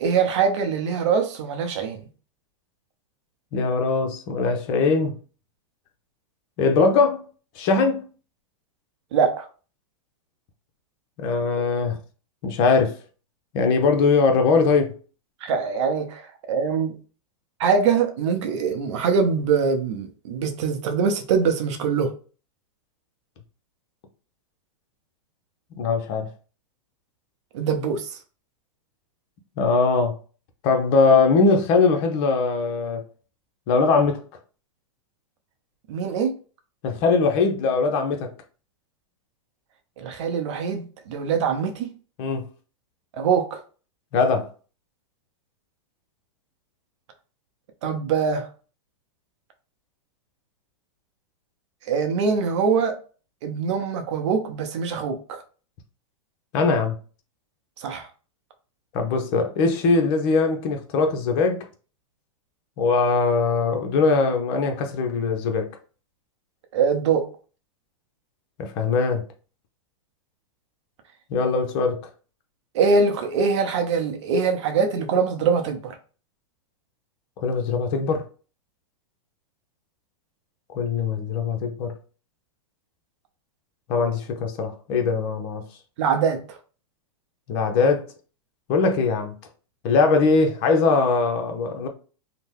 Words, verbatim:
ايه هي الحاجة اللي ليها راس وملهاش عين؟ ليها راس وملهاش عين. إيه، البلجة؟ الشحن؟ لا. آه مش عارف. يعني برضو ايه، قربها لي طيب. خ- يعني أم، حاجة ممكن حاجة ب... بتستخدمها الستات بس مش كلهم. لا مش عارف. الدبوس. اه. طب آه، مين الخال الوحيد ل... لأولاد عمتك؟ مين ايه؟ الخال الوحيد لأولاد عمتك. الخال الوحيد لولاد عمتي. امم ابوك. جدع. طب آه، مين هو ابن امك وابوك بس مش اخوك؟ أنا يا عم. صح. طب بص بقى. ايه الشيء الذي يمكن اختراق الزجاج ودون أن ينكسر الزجاج؟ آه، الضوء. يا فهمان. يلا قول سؤالك. ايه ال... ايه هي الحاجة ال- ايه هي الحاجات اللي كل ما تضربها تكبر؟ كل ما تضربها تكبر. كل ما تضربها تكبر. لا ما عنديش فكرة الصراحة، ايه ده، انا ما اعرفش. الأعداد. الأعداد. بقول لك ايه يا عم، اللعبة دي ايه عايزة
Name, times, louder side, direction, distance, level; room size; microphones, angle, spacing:
voice 1, 0.0-2.0 9.1-9.5 15.4-16.9 17.6-22.1 27.5-28.2 35.9-36.3 40.0-41.9 43.2-43.6 47.8-48.5 51.9-53.0 53.4-55.4 57.8-58.1 66.7-67.3 72.7-76.0 86.0-86.6, right 5 dB, 60° right, 0.7 m, -23 dB
voice 2, 3.5-5.2 6.6-7.2 7.6-8.1 11.2-12.0 12.4-12.9 13.5-14.9 25.7-26.3 29.6-30.1 30.6-33.0 33.7-34.2 36.8-38.3 42.2-42.5 44.1-44.5 56.5-56.9 58.9-61.6 62.8-65.7 68.6-69.2 71.3-72.0 77.4-78.2 80.7-81.9 83.9-85.6 87.5-88.1 88.7-89.3 89.8-91.9, left 4 dB, 50° left, 0.7 m, -21 dB
2.9 x 2.1 x 3.3 m
hypercardioid pair, 120°, 17 cm